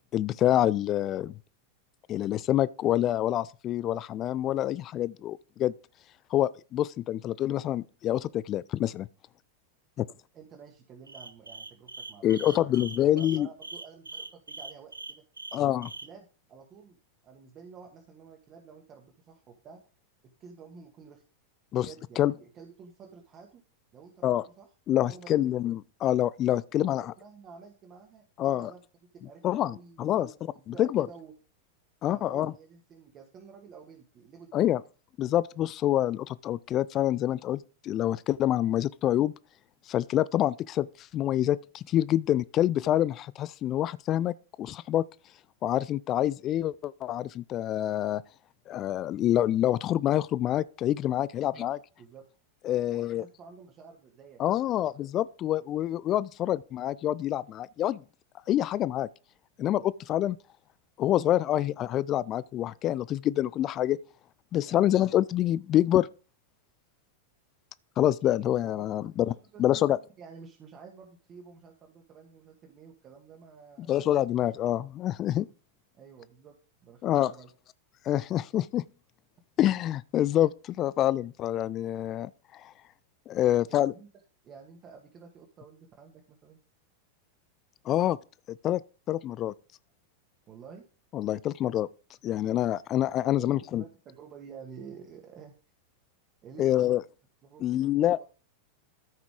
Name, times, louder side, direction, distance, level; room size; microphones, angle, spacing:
voice 1, 0.1-1.3 2.1-5.7 6.3-9.1 10.0-10.1 12.2-13.5 15.5-15.9 21.7-21.9 22.2-22.3 24.2-24.5 24.9-27.1 28.4-28.7 29.4-30.3 30.7-31.1 32.0-32.5 34.5-34.8 35.2-39.3 39.9-45.0 45.6-48.2 48.7-51.8 52.6-53.2 54.4-58.0 58.5-59.1 59.6-60.4 61.0-64.0 64.5-66.1 68.0-70.0 73.9-75.5 77.0-77.3 78.1-78.8 79.6-82.7 83.3-83.9 87.9-88.2 88.5-88.8 89.1-89.5 91.1-91.9 92.2-93.8 96.6-97.0 97.6-98.2, left 12 dB, 30° left, 0.4 m, -26 dB
voice 2, 10.1-15.2 15.7-17.0 17.2-19.8 20.2-21.2 21.8-23.6 23.9-24.3 24.6-24.7 25.0-25.4 26.7-28.8 29.1-31.3 32.1-34.7 51.4-51.7 52.0-52.2 52.9-54.8 64.7-64.9 68.6-68.9 69.5-69.9 70.2-73.9 75.9-76.6 76.8-77.5 83.5-84.1 84.4-86.6 90.5-90.8 93.3-95.5 96.4-97.0 97.4-98.2, right 6 dB, 30° right, 2.0 m, -50 dB
sound 1, 11.1-16.1, right 3 dB, 80° right, 0.7 m, -42 dB
13.5 x 5.9 x 3.7 m
figure-of-eight pair, 90°, 0 cm